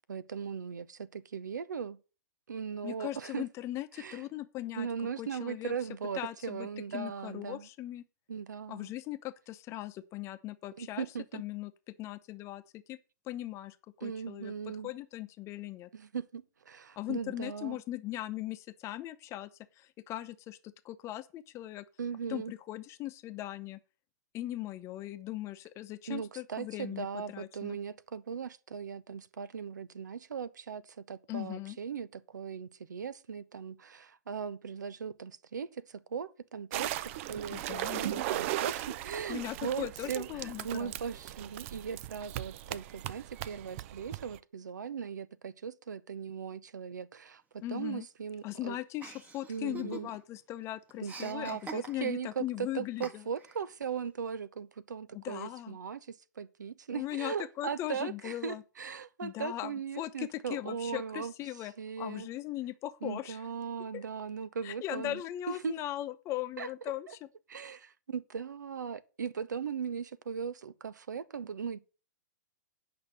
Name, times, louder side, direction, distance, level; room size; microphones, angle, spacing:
voice 1, 0.1-2.0 2.5-3.4 4.0-4.2 4.7-7.7 8.3-8.9 10.8-11.4 14.0-14.9 15.9-17.8 22.0-22.5 26.1-48.8 49.5-50.1 51.0-61.3 61.8-62.3 63.0-65.2 65.5-65.8 66.6-66.7 67.1-67.2 67.5-71.8, right 6 dB, 75° right, 0.8 m, -38 dB
voice 2, 2.8-4.9 5.2-5.7 6.1-6.7 6.9-8.0 8.7-11.0 11.3-13.0 13.2-14.5 14.8-15.9 17.0-19.5 19.8-21.9 22.3-23.8 24.3-27.8 31.3-31.8 37.5-38.2 39.3-40.9 47.6-48.1 48.4-53.2 55.1-55.8 56.9-58.6 59.2-63.4 63.9-64.0 64.6-67.2, left 14 dB, 30° left, 0.9 m, -39 dB
sound 1, 36.7-44.4, right 14 dB, 45° right, 0.6 m, -38 dB
Chuckle chortle, 49.0-50.4 50.6-52.3 53.0-53.6, right 4 dB, 15° right, 1.3 m, -46 dB
8.9 x 5.8 x 7.5 m
hypercardioid pair, 115°, 10 cm